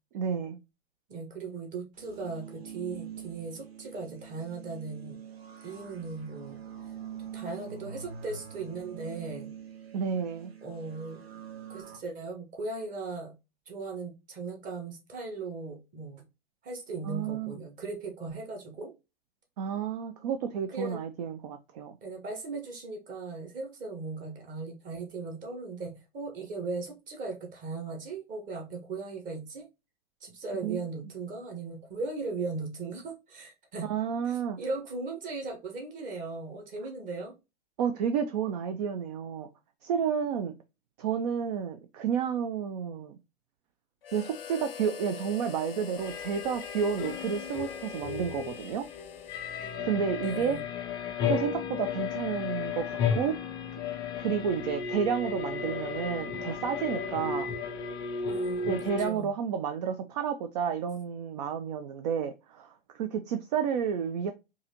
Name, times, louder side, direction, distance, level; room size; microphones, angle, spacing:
voice 1, 0.1-0.6 9.9-10.5 17.0-17.6 19.6-22.0 30.6-30.8 33.8-34.6 37.8-39.5 39.8-40.6 41.0-43.2 44.1-48.9 49.8-50.6 51.3-53.3 54.2-57.5 58.7-64.3, right 7 dB, 45° right, 0.5 m, -31 dB
voice 2, 1.1-5.2 5.6-6.6 7.3-9.5 10.6-11.4 11.7-13.3 13.7-16.2 16.6-18.9 20.4-21.0 22.0-29.7 30.2-33.9 34.2-37.3 49.6-50.6 58.3-59.3, right 3 dB, 25° right, 1.4 m, -38 dB
sound 1, 2.0-12.0, right 8 dB, 75° right, 0.8 m, -45 dB
Harmonica, 44.0-50.1, left 8 dB, 70° left, 0.6 m, -44 dB
sound 2, 46.0-59.1, left 6 dB, 15° left, 0.4 m, -34 dB
4.7 x 2.7 x 2.8 m
figure-of-eight pair, 100°, 30 cm